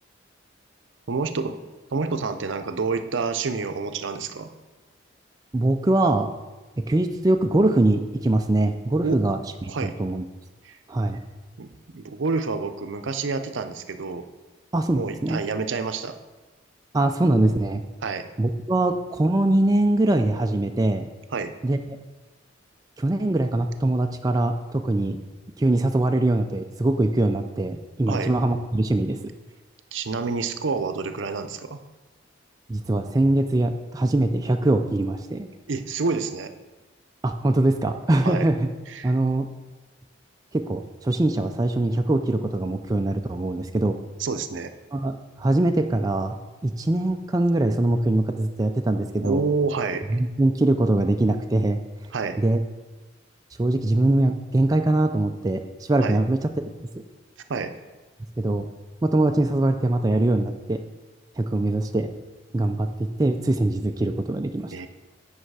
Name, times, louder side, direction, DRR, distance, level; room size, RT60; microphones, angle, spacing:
voice 1, 1.1-1.6 1.9-4.5 9.0-9.2 9.7-10.0 10.6-10.8 11.6-14.3 14.9-16.2 18.0-18.3 21.3-21.6 28.1-28.3 29.9-31.8 35.7-36.5 38.2-38.5 38.9-39.1 44.2-44.7 49.2-50.2 52.1-52.4 56.0-56.2 57.5-57.7 64.7-64.9, right 4 dB, 70° right, 9 dB, 0.6 m, -28 dB
voice 2, 5.5-6.3 6.8-10.2 10.9-11.2 14.7-15.4 16.9-17.8 18.4-21.1 21.6-22.0 23.0-25.2 25.6-29.2 32.7-35.5 37.2-38.7 39.0-39.5 40.5-44.0 44.9-46.4 46.6-49.4 50.1-51.8 52.4-52.6 53.6-56.9 58.4-58.7 59.0-60.8 61.4-62.1 62.5-64.7, right 2 dB, 20° right, 5 dB, 0.3 m, -22 dB
8.8 x 5.5 x 4.7 m, 1.2 s
head